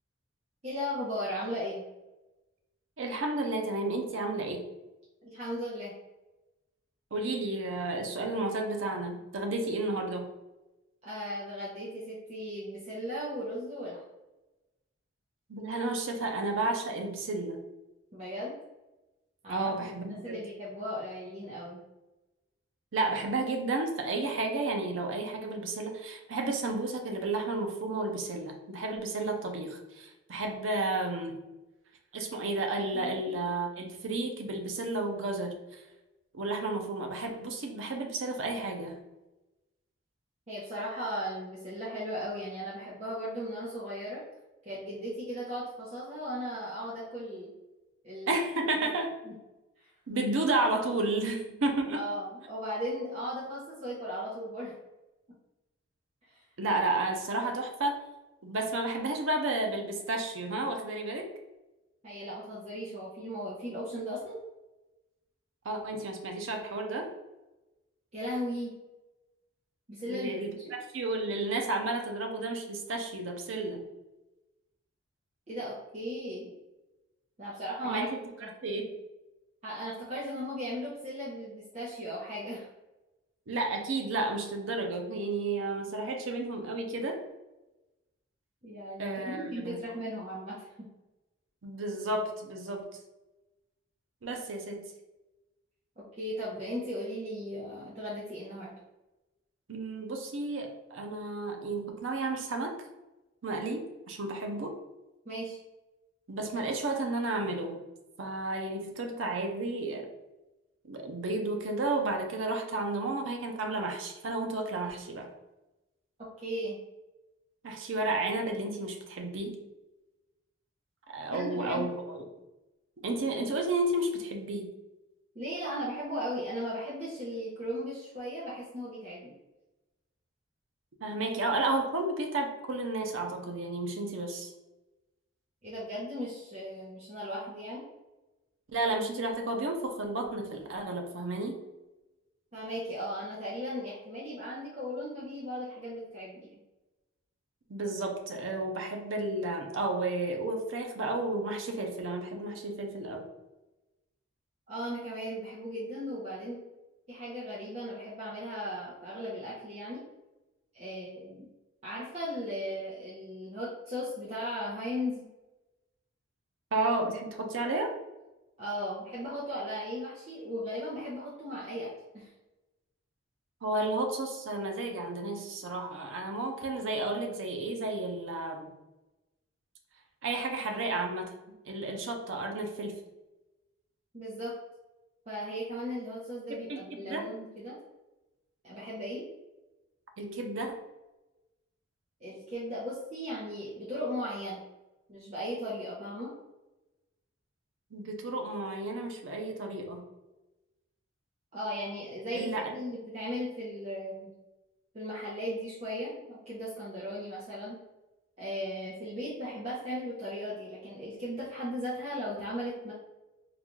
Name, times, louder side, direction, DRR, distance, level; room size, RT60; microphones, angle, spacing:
voice 1, 0.6-1.8 5.2-5.9 11.0-14.0 18.1-18.5 19.4-21.8 32.9-33.2 40.5-44.2 44.6-47.5 48.0-48.3 49.2-49.3 49.8-49.9 51.9-54.7 56.3-56.4 62.0-64.4 68.1-68.7 69.9-70.7 75.5-76.5 77.4-78.1 78.4-78.5 79.6-82.7 88.6-90.7 96.2-98.7 105.3-105.6 116.4-116.8 121.3-121.9 125.3-129.3 135.6-137.8 142.5-146.5 154.7-156.6 157.1-160.0 160.7-161.5 161.8-165.3 168.6-172.3 184.1-184.5 185.3-187.8 188.6-189.3 192.2-194.6 195.1-196.3 201.5-204.3 204.9-207.8 208.4-212.9, equal, 35° right, -7 dB, 0.7 m, -37 dB
voice 2, 3.0-4.6 7.1-10.3 15.5-17.6 19.5-20.4 22.9-31.4 32.1-35.6 36.3-39.0 48.3-49.1 50.1-52.0 56.6-58.0 58.4-61.3 65.6-67.1 70.1-73.8 77.8-78.9 83.5-87.2 89.0-89.8 91.6-92.9 94.2-94.9 99.7-102.8 103.4-104.8 106.3-107.8 108.2-110.1 110.8-115.3 117.6-119.6 121.1-122.2 123.0-124.7 131.0-134.5 138.7-141.6 147.7-153.2 166.7-167.9 173.6-178.7 180.2-181.3 181.6-183.0 186.5-186.8 187.0-187.3 190.2-190.8 197.9-200.0 202.3-202.7, right 2 dB, 85° right, 3 dB, 0.6 m, -32 dB
3.8 x 2.3 x 3.0 m, 1.0 s
head